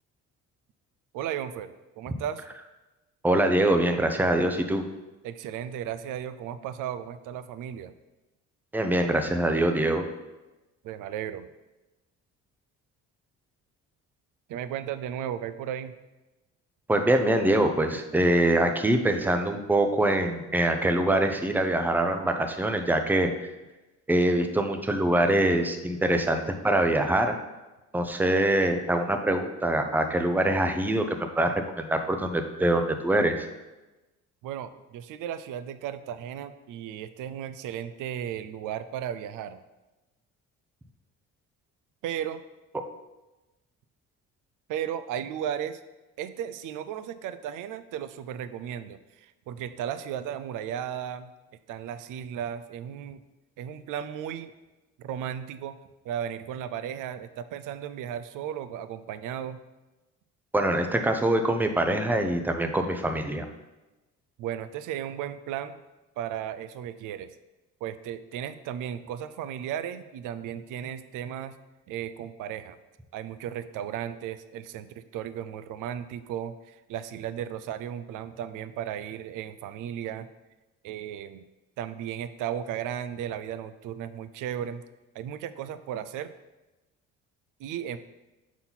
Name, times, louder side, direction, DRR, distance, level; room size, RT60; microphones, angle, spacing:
voice 1, 1.1-2.4 5.2-7.9 10.8-11.5 14.5-15.9 34.4-39.6 42.0-42.4 44.7-45.8 46.2-51.3 51.7-53.2 53.6-54.5 55.0-55.8 56.0-59.6 64.4-65.8 66.2-67.4 67.8-71.6 71.9-72.8 73.1-80.3 80.8-81.4 81.8-84.8 85.1-86.3 87.6-88.0, right 9 dB, 70° right, 13 dB, 0.5 m, -35 dB
voice 2, 3.2-4.9 8.7-10.0 16.9-23.3 24.1-27.3 27.9-33.5 60.5-63.5, right 1 dB, 5° right, 6 dB, 0.5 m, -24 dB
4.3 x 4.0 x 5.6 m, 1.1 s
cardioid pair, 105°, 32 cm